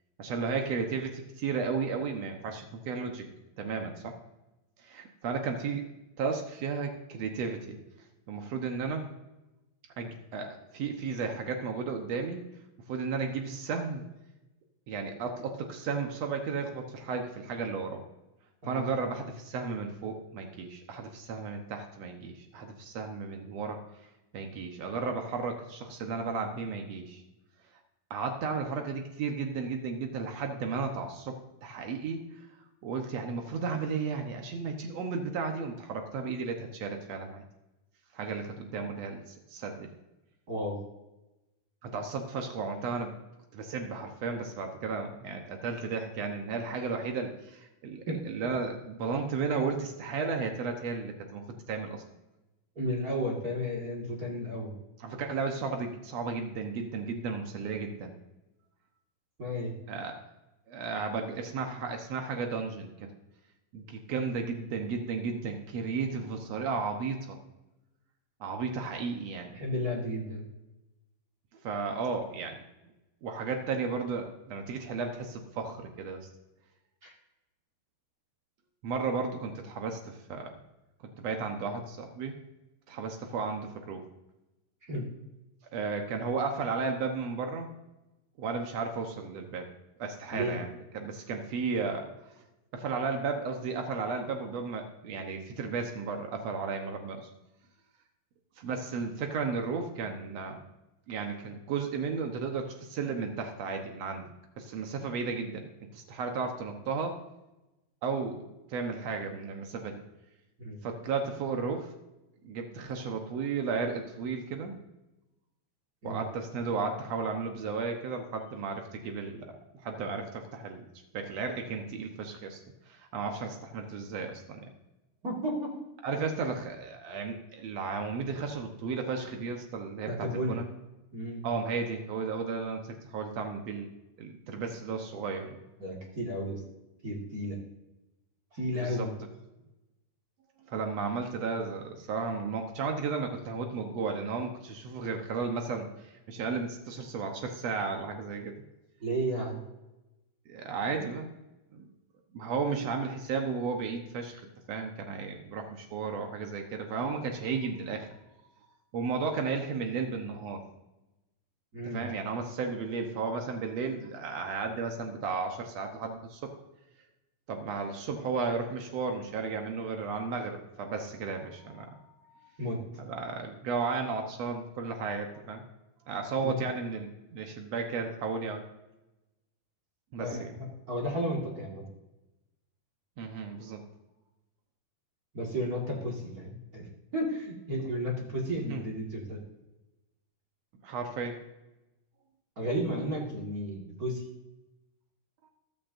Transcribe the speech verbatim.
عشان لو هي كرياتيفيتي كتيرة قوي قوي ما ينفعش يكون فيها لوجيك تماما، صح؟ فأنا كان في تاسك فيها كرياتيفيتي، المفروض إن أنا أج... آه، في في زي حاجات موجودة قدامي، المفروض إن أنا أجيب السهم، يعني أط- أطلق السهم بصبعي كده يخبط في الحاجة في الحاجة اللي وراه. فأنا تمام. أجرب أحدف السهم من فوق ما يجيش، أحدف السهم من تحت ما يجيش، أحدف السهم من ورا ما يجيش، أجرب أحرك الشخص اللي أنا بلعب بيه ما يجيش. قعدت اعمل الحركه دي كتير جدا جدا جدا لحد ما انا اتعصبت حقيقي، وقلت يعني المفروض اعمل ايه، يعني اشيل ميتين ام البتاعه دي، قمت حركتها بايدي لقيتها اتشالت فعلا عادي، الحاجه اللي كانت قدامه اللي هي الس- السد دي. واو. فتعصبت فشخ وعملتها وانا كنت بسب حرفيا، بس بعد كده يعني اتقتلت ضحك، يعني ان هي الحاجه الوحيده ال- ال- ال- اللي انا بضنت منها وقلت استحاله، هي طلعت هي اللي كانت المفروض تتعمل اصلا. من الاول فاهم، هي المفروض تعمل من الاول. على فكره اللعبه دي صعبه صعبه جدا جدا جدا ومسليه جدا. اسمها ايه؟ آه، آه، هبقى- اسمها اسمها حاجه دانجن كده، ج- جامدة جدا جدا جدا، كرييتيف بطريقة عبيطة، عبيطة حقيقي يعني. بحب اللعب دي جدا. فا اه يعني، وحاجات تانية برضو لما تيجي تحلها بتحس بفخر كده يا اسطى. مرة برضو كنت اتحبست في، كنت بايت عند واحد صاحبي، اتحبست فوق عنده في الروف. آه، كان هو قفل عليا الباب من بره، وانا مش عارف اوصل للباب، استحالة ليه؟ يعني. كان- بس كان في آه، قفل عليا الباب، قصدي قفل عليا الباب والباب ما يعني في ترباس من بره قفل عليا من غير ما يقصد. بس الفكرة ان الروف كان، يعني كان جزء منه انت تقدر تشوف السلم من تحت عادي من عندك، بس المسافة بعيدة جدا، انت استحالة تعرف تنطها او تعمل حاجة من المسافة دي. مم. فطلعت فوق الروف، جبت خشبة طويلة، عرق طويل كده، مم. وقعدت اسنده وقعدت احاول اعمله بزوايا كده لحد ما عرفت اجيب ال... لحد ما عرفت افتح الشباك. العرق كان تقيل فشخ يا اسطى، انا ما اعرفش انا استحملته ازاي اصلا يعني. عارف يا اسطى الخ... عم- العواميد الخشب الطويلة فشخ دي يا اسطى اللي هي بتاعت بتاعت البنا. البن. مم. اه ما هي دي، هو ده هو ده اللي انا مسكت حاولت اعمل بيه ال- الترباس اللي هو الصغير ده. ده كتير قوي يا اسطى، كتير، تقيلة، تقيلة قوي. بالظبط. فلما عملت ده ز- صراحة ما كنتش عملت كده، انا كنت هموت من الجوع، لان هو ما كنتش اشوفه غير خلال مثلا مش اقل من ستاشر سبعتاشر ساعة ولا حاجة زي كده. ليه يا عم؟ عادي بقى، ما هو مش عامل حسابه وهو بعيد فشخ، انت فاهم، كان هيروح مشوار او حاجة زي كده، فهو ما كانش هيجي من الاخر، والموضوع كان هيلحم الليل بالنهار. انت مم. فاهم يعني، هو مثلا سايب لي بالليل، فهو مثلا بالليل هيعدي مثلا بتاع عشر ساعات لحد الصبح. طب مع الصبح هو هيروح مشوار مش هيرجع منه غير على المغرب، فبس كده يا باشا انا موت. هبقى جوعان عطشان كل حاجه، انت فاهم. اصوت مم. يعني من ال- من الشباك يعني الحقوني أوي. بس كده. آه، هو ده حل منطقي عامة. مهم، بالظبط. بس you're not a pussy فاهم. you're not a pussy and you did it yourself. حرفيا. غريب مع انك يعني pussy.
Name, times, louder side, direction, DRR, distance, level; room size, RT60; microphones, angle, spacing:
voice 1, 0.2-3.3 3.6-4.2 4.8-5.8 6.2-7.8 8.3-9.1 10.0-12.4 12.9-14.0 14.9-18.0 18.6-23.8 24.3-27.2 28.1-32.5 32.8-37.4 38.1-39.9 41.8-43.1 43.5-51.4 51.7-52.0 55.0-58.1 59.9-60.2 60.7-63.1 63.7-67.4 68.4-69.6 71.6-72.6 73.2-76.3 78.8-80.5 81.0-82.4 82.9-84.0 85.7-87.7 88.4-89.7 90.0-92.1 92.7-97.3 98.6-100.6 101.1-107.2 108.0-108.4 108.7-110.0 110.8-111.9 112.4-114.8 116.0-119.5 119.8-120.8 121.1-122.6 122.9-124.7 126.0-130.6 131.4-135.6 138.8-139.1 140.7-148.6 150.5-151.3 151.7-151.9 152.3-158.1 158.9-160.6 161.8-166.5 167.5-172.1 172.3-172.4 173.0-175.6 176.1-178.6 180.1-180.5 183.2-183.8 188.5-188.9 190.8-191.4, right 5 dB, 85° right, 3 dB, 1.4 m, -34 dB
voice 2, 40.5-40.8 48.1-48.2 52.7-54.7 59.4-59.7 69.5-70.4 77.0-77.1 84.9-85.0 90.3-90.6 110.6-110.8 116.0-116.2 125.2-125.7 130.1-130.6 131.1-131.4 135.8-136.6 137.0-137.6 138.5-139.1 149.0-149.6 161.7-162.0 172.6-172.8 176.4-176.6 180.2-181.8 185.3-189.4 192.6-194.2, equal, 40° right, -2 dB, 1.4 m, -33 dB
15.0 x 12.5 x 2.6 m, 0.98 s
omnidirectional pair, 4.7 m